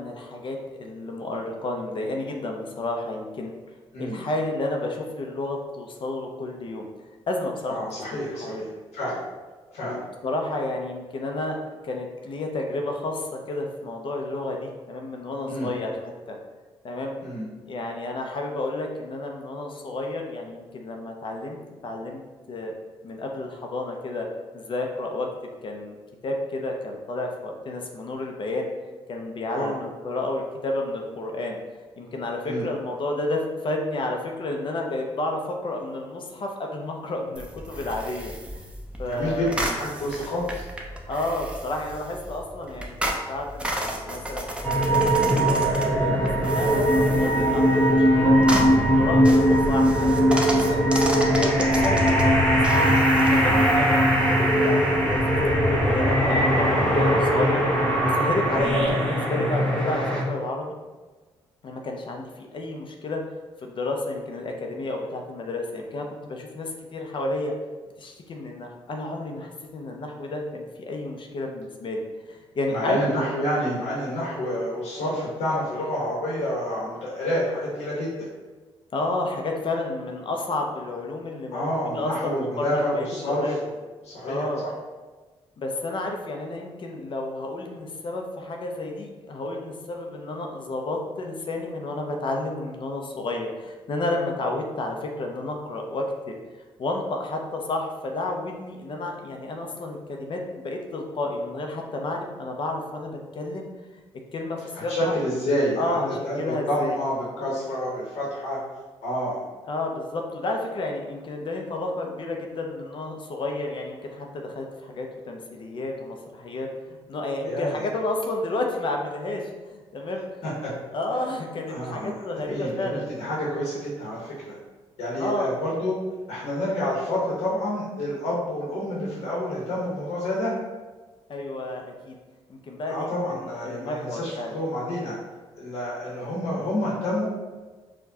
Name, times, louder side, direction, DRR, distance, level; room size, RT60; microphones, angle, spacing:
voice 1, 0.0-3.5 4.0-6.9 7.3-8.7 9.8-11.6 11.8-16.4 16.8-17.1 17.7-22.2 22.5-22.7 23.0-24.3 24.5-25.3 25.6-26.0 26.2-28.7 29.1-31.6 32.0-38.6 39.0-39.5 41.1-42.9 43.3-44.5 44.9-48.4 48.8-53.0 53.3-60.7 61.6-63.2 63.6-67.5 68.0-72.0 72.3-73.0 78.9-83.6 84.2-84.6 85.6-96.4 96.8-103.7 103.9-104.0 104.3-105.2 105.8-107.0 109.7-116.7 117.1-120.5 120.9-123.1 125.2-125.6 131.3-132.1 132.5-134.6, left 2 dB, 50° left, 2 dB, 0.5 m, -31 dB
voice 2, 7.7-9.2 9.7-10.0 15.5-15.7 17.2-17.4 29.5-29.7 32.4-32.6 39.0-40.6 72.7-78.3 81.5-83.7 84.0-84.7 104.7-106.4 106.7-108.6 109.0-109.4 117.4-117.8 120.4-120.7 121.7-124.6 125.0-125.9 126.3-130.5 132.9-135.2 135.6-137.2, equal, 80° left, -5 dB, 0.9 m, -28 dB
sound 1, 37.4-55.6, equal, 10° right, 0.6 m, -34 dB
sound 2, 44.6-60.2, equal, 10° left, 0.9 m, -20 dB
4.5 x 2.2 x 2.7 m, 1.3 s
supercardioid pair, 70°, 11 cm